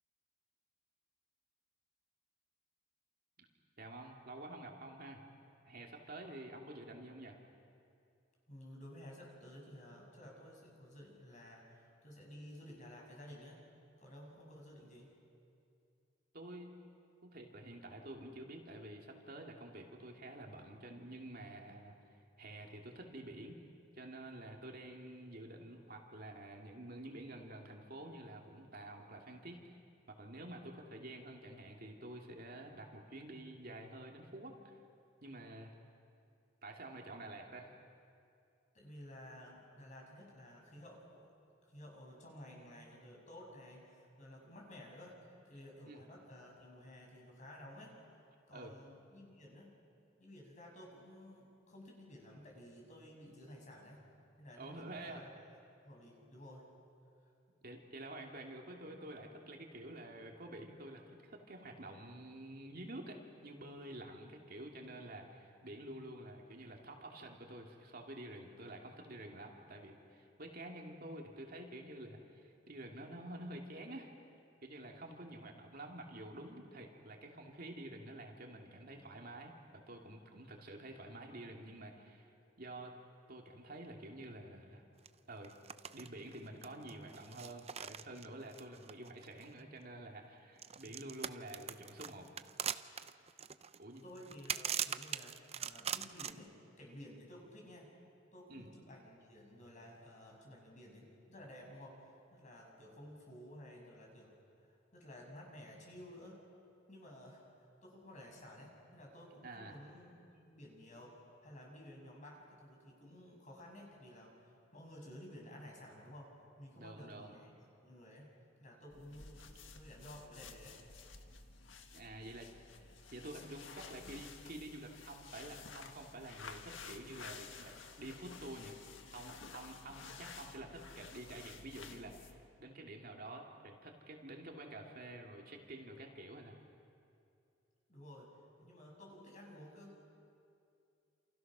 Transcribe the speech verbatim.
Chào ông, lâu quá không gặp ông ha. Hè sắp tới thì ông có dự định gì không vậy? Ừ, đối với hè sắp tới thì ờ, chắc là tôi sẽ có dự định là tôi sẽ đi du lịch Đà Lạt với gia đình ấy. Còn ông, ông có dự định gì? Tôi thú thiệt là hiện tại tôi cũng chưa biết, tại vì sắp tới là công việc của tôi khá là bận, cho nhưng mà hè thì tôi thích đi biển, cho nên là tôi đang dự định hoặc là những những biển gần gần thành phố như là Vũng Tàu hoặc là Phan Thiết, hoặc là nếu mà tôi có thời gian hơn chẳng hạn thì tôi sẽ đặt một chuyến đi dài hơi đến Phú Quốc. Nhưng mà tại sao ông lại chọn Đà Lạt ta? Tại vì là Đà Lạt thứ nhất là khí hậu khí hậu trong ngày này rồi tốt này, rồi là cũng mát mẻ nữa. Thì ở Ừ. ngoài Bắc ờ, thì mùa hè thì nó khá nóng ấy. Ừ. Còn đi biển á, đi biển thực ra tôi cũng không thích đi biển lắm tại vì tôi bị dưỡng hải sản ấy. Nên là đi Ồ, biển thế chắc là à? hợp lý, đúng rồi. Vậy, vậy là hoàn toàn ngược với tôi tôi lại thích là cái kiểu là có biển, tôi là thích thích cái hoạt động dưới nước ấy, như bơi lặn cái kiểu, cho nên là biển luôn luôn là kiểu như là top option của tôi so với đi rừng. Tôi lại không thích đi rừng lắm, tại vì với cá nhân tôi thì tôi thấy kiểu như là đi rừng nó nó nó hơi chán á, kiểu như là không có nhiều hoạt động lắm, mặc dù đúng thiệt là cái không khí đi rừng nó làm cho mình cảm thấy thoải mái, và tôi cũng cũng thực sự thấy thoải mái đi rừng, nhưng mà do tôi cảm thấy là kiểu như là ờ đi biển thì mình có nhiều hoạt động hơn, hơn nữa là tôi là người yêu hải sản nữa, cho nên là biển luôn luôn là lựa chọn số một. Ủa. Tôi thì ờ, kiểu như là ờ, đi biển ấy, cảnh biển thì tôi cũng thích nha. Tôi Ừ. cũng chụp ảnh biển rồi là ờ, chụp ảnh ở biển ấy rất là đẹp đúng không? Rất là kiểu phong phú này, rồi là kiểu rất là mát mẻ chill nữa. Nhưng mà tôi không có để hải sản ấy, nên là tôi cũng không À. muốn đi biển nhiều, hay là đi với nhóm bạn thì, thì, thì cũng khó khăn đấy, tại vì là mọi người chủ yếu đi biển để ăn hải sản mà, đúng không? Mình không ăn Được, được thì mình được. lại nhiều người ấy. Nên là tôi cũng hơi đắn đo vấn đề đấy đấy. À, vậy là vậy tôi hình dung chắc là khi khi đi du lịch ông phải là ông không phải là người thích kiểu như là đi food tour nhiều. Ông ông ông chắc ông sẽ là thích cả đi trải nghiệm, ví dụ như là đến cái điểm nào đó rồi thích cái đến cái quán cà phê rồi check in rồi các kiểu hay là. Đúng rồi, nhưng mà tôi cũng thích ăn uống cơ.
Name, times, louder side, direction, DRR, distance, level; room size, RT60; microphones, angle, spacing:
voice 1, 3.8-5.2 5.7-7.4 16.3-16.8 17.2-21.9 22.4-23.6 23.9-29.7 30.1-34.8 35.2-35.8 36.6-37.7 45.9-46.0 48.5-48.7 54.6-55.3 57.6-74.1 74.6-82.3 82.6-82.9 83.3-84.8 85.3-85.5 85.9-92.3 93.8-94.0 98.5-98.7 109.4-109.8 116.8-117.3 121.9-122.5 123.1-136.6, right 1 dB, 50° right, 1 dB, 2.6 m, -49 dB
voice 2, 8.5-13.6 14.0-15.1 38.7-41.3 41.7-48.0 48.5-49.7 50.2-54.0 54.4-55.3 55.8-56.6 94.0-97.9 98.3-104.3 104.7-106.4 106.9-107.5 107.8-116.3 116.6-117.5 117.8-118.3 118.6-120.8 137.9-138.3 138.6-140.0, left 1 dB, 40° left, -1 dB, 6.5 m, -54 dB
sound 1, 85.0-85.1 85.4-86.1 86.3-89.6 90.6-96.3, right 8 dB, 35° right, 0.6 m, -41 dB
sound 2, 118.9-132.5, left 5 dB, 80° left, 1.7 m, -53 dB
29.0 x 28.0 x 6.2 m, 2.5 s
head